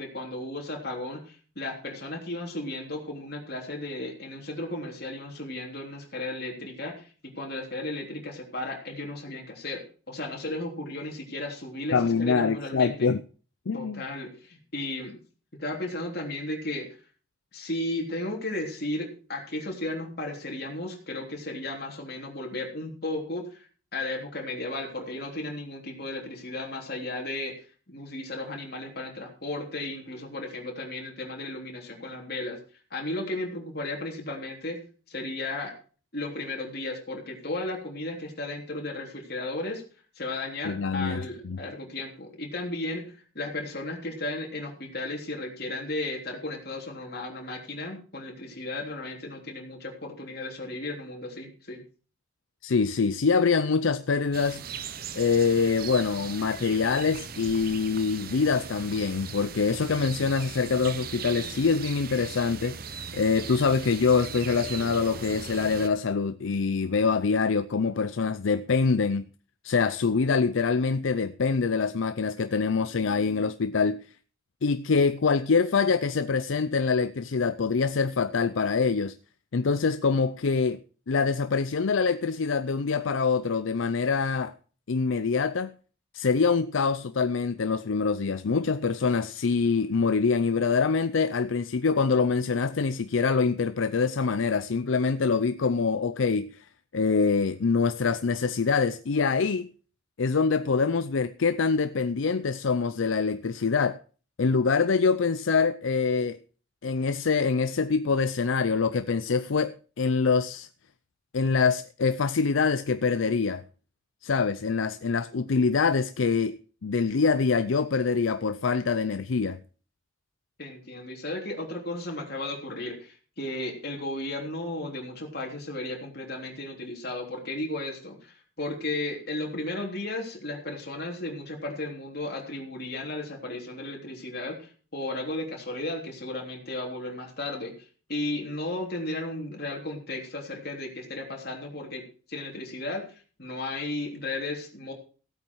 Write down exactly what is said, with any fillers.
cuando hubo ese apagón, las personas que iban subiendo como una clase de, en un centro comercial iban subiendo en una escalera eléctrica y cuando la escalera eléctrica se para, ellos no sabían qué hacer. O sea, no se les ocurrió ni siquiera subir las escaleras Caminar, manualmente. exacto. Total. Y estaba pensando también de que si tengo que decir a qué sociedad nos pareceríamos, creo que sería más o menos volver un poco a la época medieval, porque ellos no tenían ningún tipo de electricidad más allá de utilizar los animales para el transporte, e incluso, por ejemplo, también el tema de la iluminación con las velas. A mí lo que me preocuparía principalmente sería los primeros días, porque toda la comida que está dentro de refrigeradores se va a Se dañar daña. al a largo tiempo. Y también las personas que están en, en hospitales y requieran de estar conectados a una, a una máquina con electricidad, normalmente no tienen mucha oportunidad de sobrevivir en un mundo así. Sí, Sí, sí, sí habrían muchas pérdidas, eh, bueno, materiales y vidas también, porque eso que mencionas acerca de los hospitales sí es bien interesante. Eh, tú sabes que yo estoy relacionado a lo que es el área de la salud y veo a diario cómo personas dependen, o sea, su vida literalmente depende de las máquinas que tenemos en- ahí en el hospital y que cualquier falla que se presente en la electricidad podría ser fatal para ellos. Entonces, como que la desaparición de la electricidad de un día para otro de manera inmediata sería un caos totalmente en los primeros días. Muchas personas sí morirían y verdaderamente al principio cuando lo mencionaste ni siquiera lo interpreté de esa manera, simplemente lo vi como, ok, eh, nuestras necesidades. Y ahí es donde podemos ver qué tan dependientes somos de la electricidad. En lugar de yo pensar eh, en ese, en ese tipo de escenario, lo que pensé fue en los, en las eh, facilidades que perdería, ¿sabes? En las, en las utilidades que del día a día yo perdería por falta de energía. entiendo. Y sabe que otra cosa se me acaba de ocurrir, que el gobierno de muchos países se vería completamente inutilizado. ¿Por qué digo esto? Porque en los primeros días las personas de muchas partes del mundo atribuirían la desaparición de la electricidad por algo de casualidad que seguramente va a volver más tarde. Y no tendrían un real contexto acerca de qué estaría pasando porque sin electricidad no hay redes móviles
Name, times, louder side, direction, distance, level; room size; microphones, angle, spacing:
voice 1, 0.0-13.1 13.7-15.2 15.5-17.0 17.5-23.7 23.9-32.6 32.9-35.7 36.1-39.8 40.1-51.8 120.6-144.9, left 2 dB, 50° left, 3.4 m, -35 dB
voice 2, 11.9-13.2 13.7-14.0 40.6-41.6 52.6-54.6 55.1-69.3 69.6-74.0 74.6-79.1 79.5-80.8 81.1-84.5 84.9-85.7 86.1-96.7 96.9-99.7 100.2-104.0 104.4-106.4 106.8-110.7 111.3-113.6 114.2-116.5 116.8-119.6, left 5 dB, 75° left, 0.5 m, -25 dB
sound 1, 54.3-65.9, right 6 dB, 45° right, 0.9 m, -39 dB
15.5 x 8.8 x 4.7 m
head